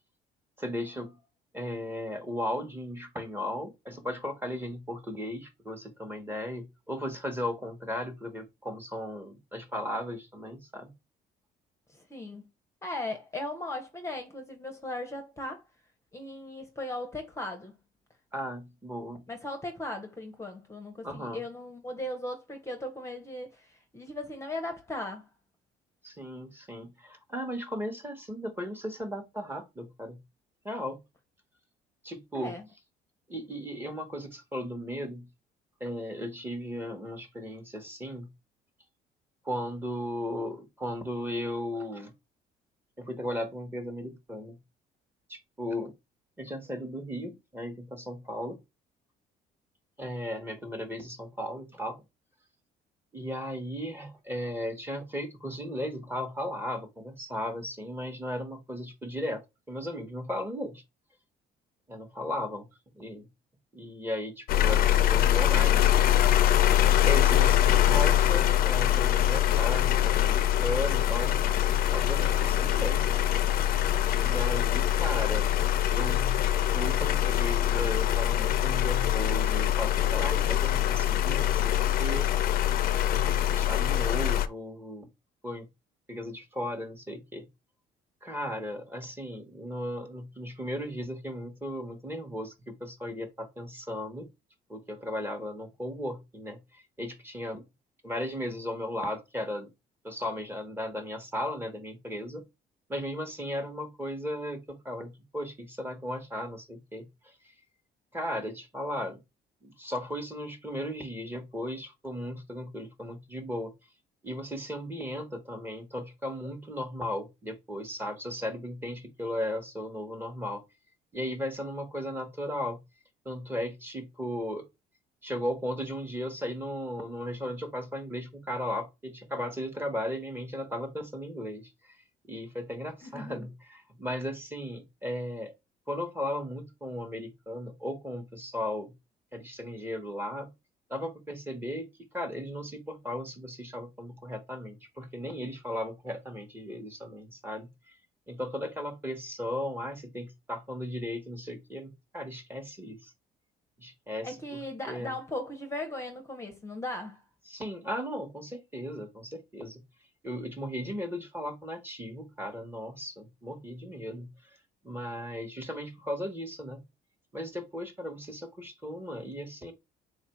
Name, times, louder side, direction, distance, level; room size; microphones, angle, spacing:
voice 1, 0.6-1.2 1.5-10.9 18.3-19.2 21.0-21.4 26.0-30.2 30.6-31.0 32.0-32.5 33.3-35.3 35.8-38.3 39.4-42.1 43.0-44.6 45.3-45.9 46.4-48.6 50.0-52.0 53.1-60.8 61.9-62.7 62.9-63.3 63.7-66.3 67.0-71.5 71.9-73.2 74.1-75.5 75.9-82.3 83.1-85.1 85.4-85.7 86.1-87.5 88.2-94.3 94.7-97.6 98.0-99.7 100.0-102.4 102.9-107.3 108.1-109.2 109.6-113.7 114.2-120.6 121.1-122.8 123.2-124.6 125.2-132.0 132.3-135.5 135.9-138.9 139.3-140.5 140.9-148.0 148.3-153.1 153.8-154.4 154.9-155.1 157.5-159.8 160.2-164.5 164.8-166.8 167.3-169.7, equal, 15° right, 1.0 m, -36 dB
voice 2, 11.9-12.4 12.8-15.6 16.1-17.8 19.3-25.3 32.3-32.6 133.0-133.5 154.2-157.2, left 1 dB, 15° left, 0.7 m, -38 dB
sound 1, 64.5-84.5, left 11 dB, 60° left, 0.5 m, -24 dB
3.8 x 2.4 x 4.3 m
cardioid pair, 110°, 17 cm